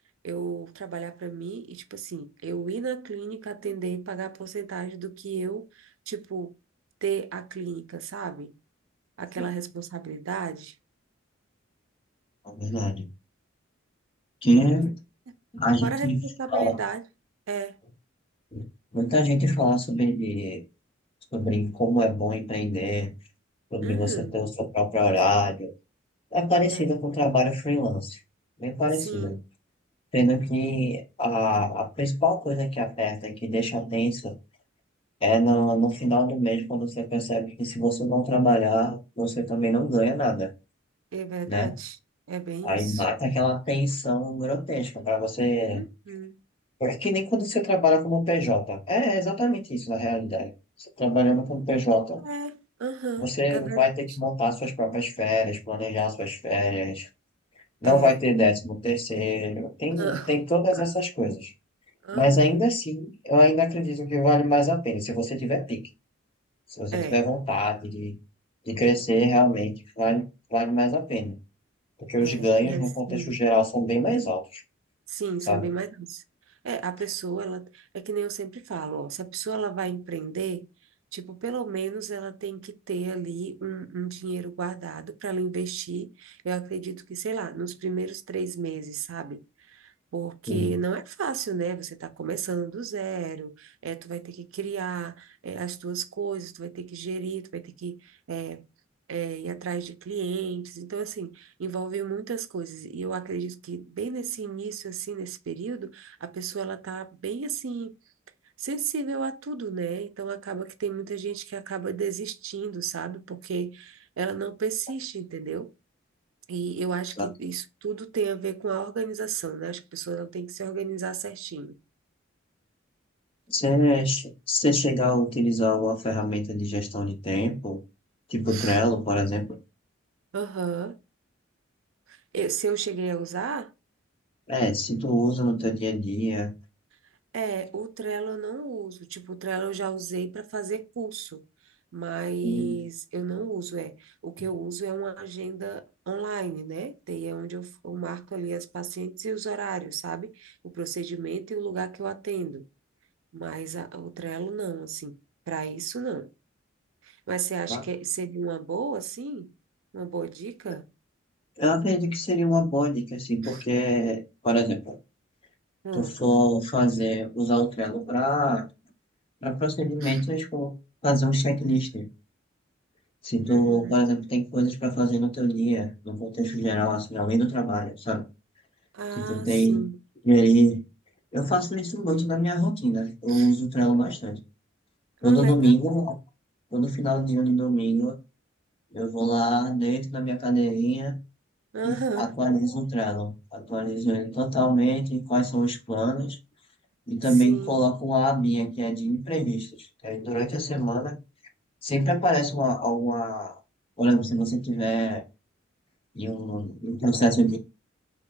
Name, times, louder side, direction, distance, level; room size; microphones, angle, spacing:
voice 1, 0.2-6.5 7.0-8.5 9.2-10.7 15.8-17.0 17.5-17.8 23.8-24.3 26.7-26.8 29.0-29.4 41.1-42.0 42.3-43.1 45.7-46.4 52.2-53.8 57.8-58.2 60.0-60.4 60.7-60.8 62.0-62.6 66.9-67.2 72.2-73.4 75.1-76.2 76.6-80.7 81.1-89.4 89.7-98.6 99.1-108.0 108.6-115.7 116.5-121.8 128.5-128.8 130.3-131.0 132.1-133.7 137.3-141.4 141.9-152.6 153.3-155.2 155.5-156.3 157.3-159.5 159.9-160.8 163.4-163.6 165.8-166.2 170.0-170.2 173.5-173.9 178.9-180.0 183.3-183.5 185.2-185.7 191.7-192.3 197.3-197.9, right 6 dB, 90° right, 0.5 m, -32 dB
voice 2, 12.5-13.0 14.4-14.9 15.5-16.2 16.5-16.8 18.5-18.6 18.9-20.6 21.3-23.1 23.7-25.7 26.3-28.2 28.6-29.4 30.1-34.3 35.2-40.5 41.5-41.7 42.6-45.8 46.8-50.5 51.0-52.2 53.2-57.1 57.8-61.5 62.1-65.8 66.8-68.2 68.7-70.3 70.5-71.4 72.0-74.6 75.5-75.7 90.5-90.7 117.2-117.3 123.5-127.8 128.3-129.5 134.5-136.5 142.4-142.8 157.7-157.8 161.6-165.0 165.9-168.6 169.4-170.7 171.0-172.1 173.2-178.2 179.2-179.9 180.2-180.8 181.3-184.4 185.2-186.1 186.7-188.1 188.9-191.2 191.8-196.4 197.1-199.7 200.0-201.1 201.8-203.6 204.0-205.2 206.2-207.6, equal, 30° left, 0.7 m, -24 dB
3.3 x 2.4 x 3.6 m
head